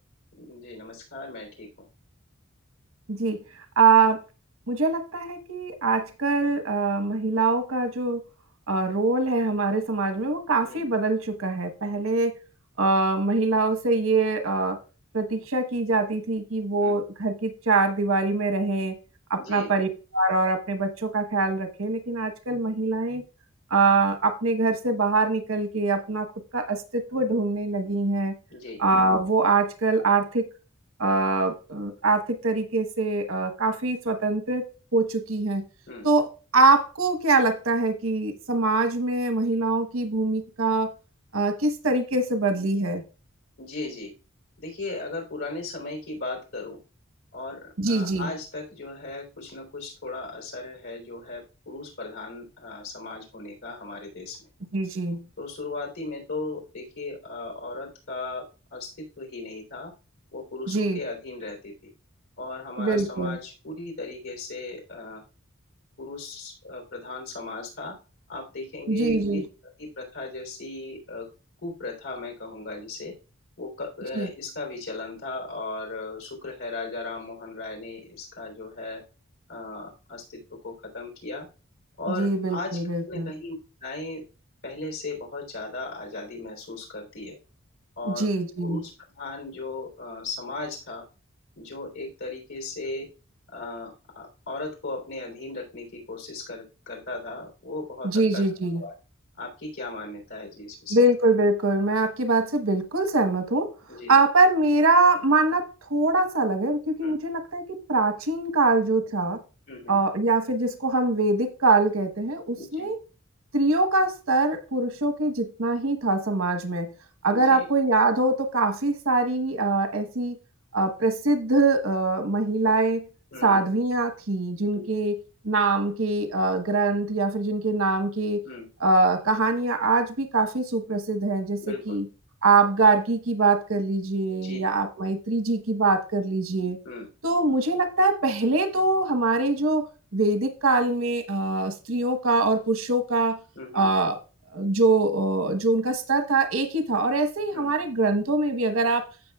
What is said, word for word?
जी, नमस्कार, मैं ठीक हूँ। जी। अ, मुझे लगता है कि आजकल अ, महिलाओं का जो अ, रोल है हमारे समाज में वो काफ़ी जी, बदल चुका है। पहले अ, महिलाओं से ये अ, प्रतीक्षा की जाती थी कि वो हुँ, घर की चारदीवारी में रहें, अपना जी, जी, परिवार और अपने बच्चों का ख़्याल रखें। लेकिन आजकल महिलाएँ अ, अपने घर से बाहर निकल के अपना खुद का अस्तित्व ढूँढने लगी हैं। जी, अ, वो आजकल आर्थिक अ अ, आर्थिक तरीके से अ, काफ़ी स्वतंत्र हो चुकी हैं। हुँ, तो आपको क्या लगता है कि समाज में महिलाओं की भूमिका अ, किस तरीके से बदली है? जी, जी। देखिए, अगर पुराने समय की बात करूँ और अ, जी, जी। आज तक जो है कुछ न कुछ थोड़ा असर है जो है पुरुष प्रधान अ, समाज होने का हमारे देश में। जी, जी। तो शुरुआती में तो देखिए अ, औरत का अस्तित्व ही नहीं था, वो पुरुषों जी, के अधीन रहती थी और हमारा बिल्कुल। समाज पूरी तरीके से अ पुरुष अ, प्रधान समाज था। आप देखेंगे जी, कि जी। सती प्रथा जैसी अ, कुप्रथा मैं कहूँगा जिसे, वो क अ, जी, इसका भी चलन था और शुक्र है राजा राम मोहन राय ने इसका जो है अ, अस्तित्व को ख़त्म किया जी, और आज बिल्कुल, कहीं न बिल्कुल। कहीं महिलाएँ पहले से बहुत ज़्यादा आज़ादी महसूस करती है और जी, जी। पुरुष प्रधान जो अ, समाज था, जो एक तरीके से अ अ, औरत को अपने अधीन रखने की कोशिश कर करता था, वो बहुत हद जी, तक जी, जी। हुआ है। आपकी क्या मान्यता है जी इस विषय में? बिल्कुल, बिल्कुल, मैं आपकी बात से बिल्कुल सहमत हूँ। जी। अ, पर मेरा मानना थोड़ा-सा अलग है क्योंकि हुँ, मुझे लगता है कि प्राचीन काल जो था हुँ, हुँ। अ, या फिर जिसको हम वैदिक काल कहते हैं, उसमें जी, स्त्रियों का स्तर पुरुषों के जितना ही था समाज में। अगर जी। आपको याद हो तो काफ़ी सारी अ, ऐसी अ, प्रसिद्ध अ, महिलाएँ हुँ, साध्वियाँ थीं, जिनके नाम के अ, ग्रंथ या फिर जिनके नाम के हुँ, अ, कहानियाँ आज भी काफ़ी सुप्रसिद्ध हैं, जैसे कि बिल्कुल। आप गार्गी की बात कर लीजिए जी। या आप मैत्री जी की बात कर लीजिए। हुँ, तो मुझे लगता है पहले तो हमारे जो वैदिक काल में अ, स्त्रियों का और पुरुषों का हुँ, हुँ, अ, जो अ, जो उनका स्तर था एक ही था और ऐसे ही हुँ, हमारे ग्रंथों में भी अगर आप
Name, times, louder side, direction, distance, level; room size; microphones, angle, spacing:
voice 1, 0.4-1.9 10.6-10.9 16.8-17.0 19.4-19.7 28.5-28.8 35.9-36.1 43.6-44.1 44.6-46.8 47.3-54.5 55.4-58.5 58.7-59.9 60.3-61.9 62.4-65.2 66.0-68.0 68.3-69.4 69.8-71.3 71.6-73.1 73.6-79.0 79.5-81.5 82.0-82.8 83.1-83.6 83.8-84.2 84.6-87.4 88.0-88.3 88.6-88.9 89.2-91.0 91.6-93.1 93.5-98.4 98.7-98.9 99.4-101.0 103.9-104.2 107.0-107.2 109.7-110.0 112.6-112.9 117.3-117.7 123.3-123.7 124.7-124.8 128.4-128.7 131.6-132.0 134.3-134.6 136.9-137.1 143.6-143.9 147.5-147.7, left 3 dB, 90° left, 3.6 m, -37 dB
voice 2, 3.1-3.4 3.8-4.2 4.7-8.2 8.7-12.3 12.8-14.8 15.1-18.9 19.3-19.9 20.1-23.2 23.7-26.3 26.5-28.3 28.8-30.5 31.0-35.6 36.0-36.3 36.5-40.9 41.3-43.0 47.8-48.3 54.7-55.2 60.7-61.0 62.8-63.4 68.9-69.4 74.1-74.3 82.1-83.3 88.0-88.8 98.0-98.8 100.9-103.7 104.1-109.4 109.9-113.0 113.5-116.9 117.2-120.4 120.7-123.1 123.4-125.2 125.4-128.4 128.8-132.1 132.4-136.8 137.2-139.9 140.1-143.4 143.7-144.2 144.5-149.1, right 3 dB, 90° right, 1.2 m, -23 dB
15.0 x 6.1 x 2.4 m
head